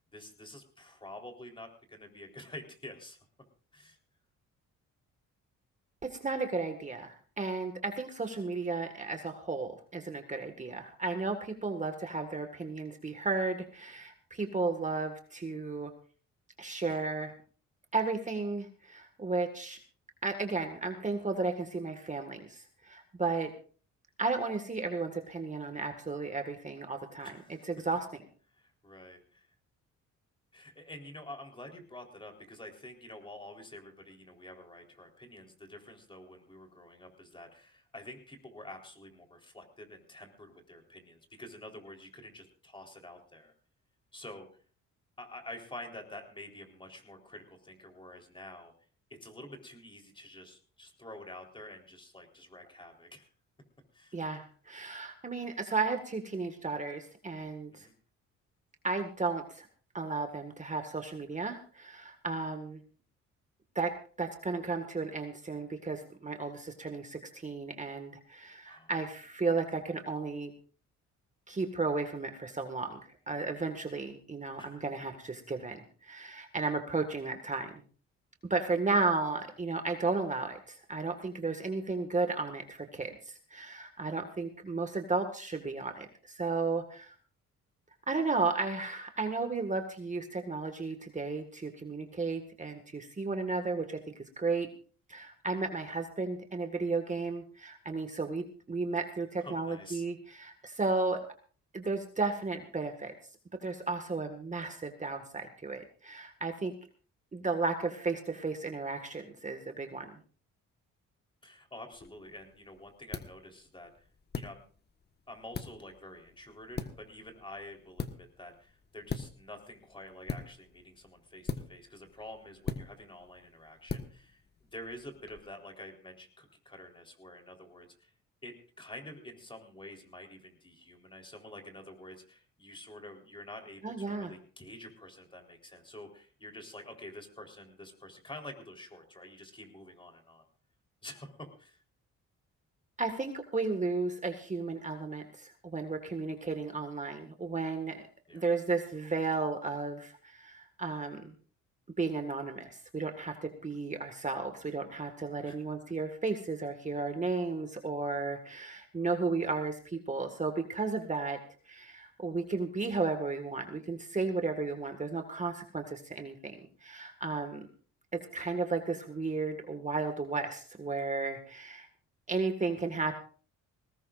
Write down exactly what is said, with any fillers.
This this is probably not gonna be a good idea, so It's not a good idea. And I think social media as a whole isn't a good idea. I know people love to have their opinions be heard. People love to share everything, which, I, again, I'm thankful that I can see my families, but I don't want to see everyone's opinion on absolutely everything all the time. It's exhausting. right. A- And you know, I- I'm glad you brought that up because I think, you know, while obviously everybody, you know, we have a right to our opinions, the difference though when we were growing up is that I think people were absolutely more reflective and tempered with their opinions because in other words, you couldn't just toss it out there. So I, I I find that that may be a much more critical thinker, whereas now it's a little bit too easy to just just throw it out there and just like just wreak havoc. Yeah. I mean, so I have two teenage daughters, and I don't allow them to have social media. Um, that that's gonna come to an end soon because my oldest is turning sixteen, and I feel like I can only keep her away from it for so long. Uh, eventually, you know, I'm gonna have to just give in, and I'm approaching that time. But for now, you know, I don't allow it. I don't think there's anything good on it for kids. I don't think most adults should be on it. So I don't know. I I know we love to use technology today to communicate and to see one another, which I think is great. I met my husband in a video game. I mean, so we we met through Oh, nice. technology. So there's definite benefits, but there's also a massive downside to it. I think the lack of face-to-face interactions is a big one. Oh, absolutely. And you know, one thing I've noticed is that, you know, I'm I'm also like very introverted, but even I will admit that there's just nothing quite like actually meeting someone face to face. Because the problem is when you're having an online interaction, there is a bit of that, like I mentioned, cookie cutterness, where in other words, it kind of in some ways might even dehumanize someone. Like in other words, you sort of you're not able Oh to yeah. really gauge a person if that makes sense. So you're just like, okay, this person, this person, kind of like with those shorts, right? You just keep moving on and on. So I think we lose a human element when we're communicating online, when yeah. there's this veil of um, being anonymous. We don't have to be ourselves. We don't have to let anyone see our faces or hear our names or know who we are as people. So, because of that, we can be however we want. We can say whatever we want. There's no consequences to anything. Um, it's kind of like this weird wild west where anything can happen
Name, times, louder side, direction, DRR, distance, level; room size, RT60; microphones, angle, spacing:
voice 1, 0.1-3.2 3.7-4.0 16.9-17.0 27.2-27.7 28.6-29.5 30.5-43.5 44.1-44.5 45.2-48.7 49.2-53.3 53.9-54.2 57.7-57.9 68.7-68.9 74.6-74.8 99.4-100.0 111.4-113.9 114.3-114.6 115.3-128.1 128.4-140.4 141.0-141.8 148.3-148.5 155.4-155.7, left 1 dB, 15° left, 4 dB, 3.9 m, -48 dB
voice 2, 6.0-15.9 16.6-17.3 17.9-19.8 20.2-23.5 24.2-27.3 27.6-28.2 54.1-57.9 58.8-59.7 59.9-62.8 63.7-70.5 71.5-73.0 73.3-77.7 78.4-87.1 88.1-94.7 95.1-101.2 101.7-103.1 103.6-106.7 107.3-110.1 133.8-134.3 143.0-148.0 148.3-151.3 152.0-161.4 161.6-167.7 168.1-171.9 172.3-173.2, right 3 dB, 25° right, 6 dB, 1.8 m, -34 dB
rubber band snap, 111.9-125.4, left 5 dB, 35° left, 1.5 m, -43 dB
21.0 x 18.5 x 2.5 m, 0.41 s
cardioid pair, 90°, 30 cm